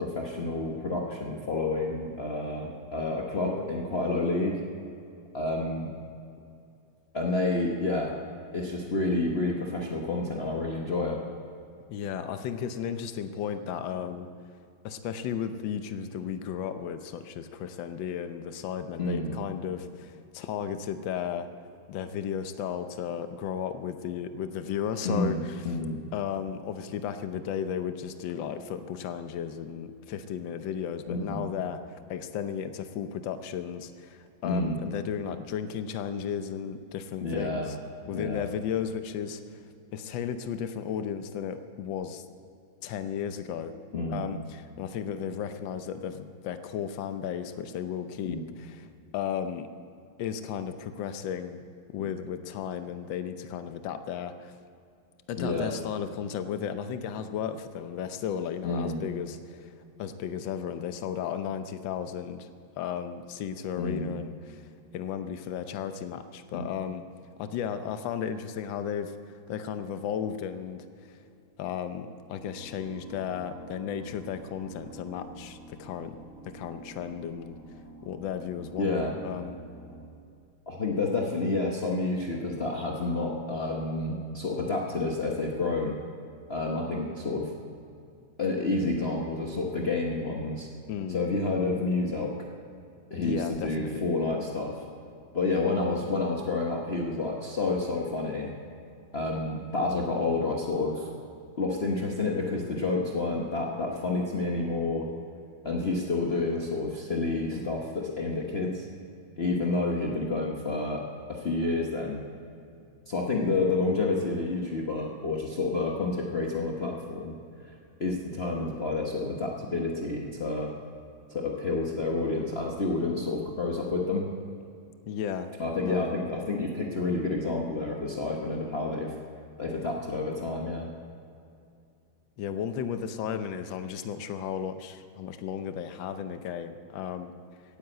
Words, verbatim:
professional production following uh, uh, a club in quite a low league. Um, and they, yeah, it's just really, really professional content and I really enjoy it. Yeah, I think it's an interesting point that, um, especially with the YouTubers that we grew up with, such as Chris M D and the Sidemen, mm. they've kind of targeted their their video style to grow up with the with the viewer. So mm. um, obviously back in the day they would just do like football challenges and fifteen minute videos, but now they're extending it into full productions. Um, mm. And they're doing like drinking challenges and different yeah. things within yeah. their videos, which is it's tailored to a different audience than it was ten years ago. Mm. Um, and I think that they've recognised that their core fan base, which they will keep, um, is kind of progressing with with time, and they need to kind of adapt their adapt yeah. their style of content with it. And I think it has worked for them. They're still like you know mm. as big as as big as ever, and they sold out a ninety thousand um, seater arena mm. in, in Wembley for their charity match. But um, I, yeah, I found it interesting how they've they kind of evolved and um, I guess changed their their nature of their content to match the current the current trend and what their viewers want. Yeah. Um, I think there's definitely yeah some YouTubers that have not um, sort of adapted as, as they've grown. Um, I think sort of an easy example is sort of the gaming ones. Mm. So have you heard of Muselk? He yeah, used to definitely. do Fortnite stuff. But yeah, when I was when I was growing up, he was like so so funny. Um, but as I got older, I sort of lost interest in it because the jokes weren't that that funny to me anymore. And he's still doing sort of silly stuff that's aimed at kids, even though he'd been going for a few years then. So I think the, the longevity of a YouTuber, or just sort of a content creator on the platform, is determined by their sort of adaptability to, to appeal to their audience as the audience sort of grows up with them. Yeah. I think yeah, I think I think you've picked a really good example there of the Sidemen and how they've they've adapted over time, yeah. Yeah, one thing with the Sidemen is I'm just not sure how much how much longer they have in the game. Um,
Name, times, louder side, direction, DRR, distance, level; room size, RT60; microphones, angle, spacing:
voice 1, 0.0-4.6 5.3-5.9 7.1-8.1 8.5-11.2 19.0-19.4 25.0-26.0 31.1-31.5 34.4-34.8 37.2-37.7 38.1-38.4 43.9-44.4 48.3-48.4 55.4-55.7 58.6-59.0 63.8-64.2 66.5-66.7 78.8-79.1 80.7-85.9 86.5-87.5 88.4-90.7 91.1-92.3 93.1-94.8 95.3-98.5 99.1-101.1 101.6-105.1 105.6-108.9 109.4-111.0 111.3-112.2 113.1-117.4 118.0-120.7 121.3-124.3 125.6-129.1 129.6-130.9, left 3 dB, 35° left, -1 dB, 1.2 m, -29 dB
voice 2, 11.9-14.3 14.8-21.5 21.9-25.6 26.1-37.8 38.1-39.4 39.9-42.2 42.8-43.7 44.1-48.9 49.1-49.7 50.2-51.6 51.9-54.5 55.3-59.7 60.0-62.5 62.8-64.7 64.9-67.0 67.4-69.1 69.5-71.2 71.6-76.2 76.4-77.6 78.0-78.9 79.2-79.6 90.9-91.2 93.2-94.1 125.1-125.5 125.8-126.1 132.4-137.3, left 8 dB, 75° left, 10 dB, 1.5 m, -34 dB
sound 1, 72.4-80.0, right 2 dB, 20° left, 3.4 m, -48 dB
16.0 x 10.5 x 7.9 m, 2.5 s
omnidirectional pair, 2.1 m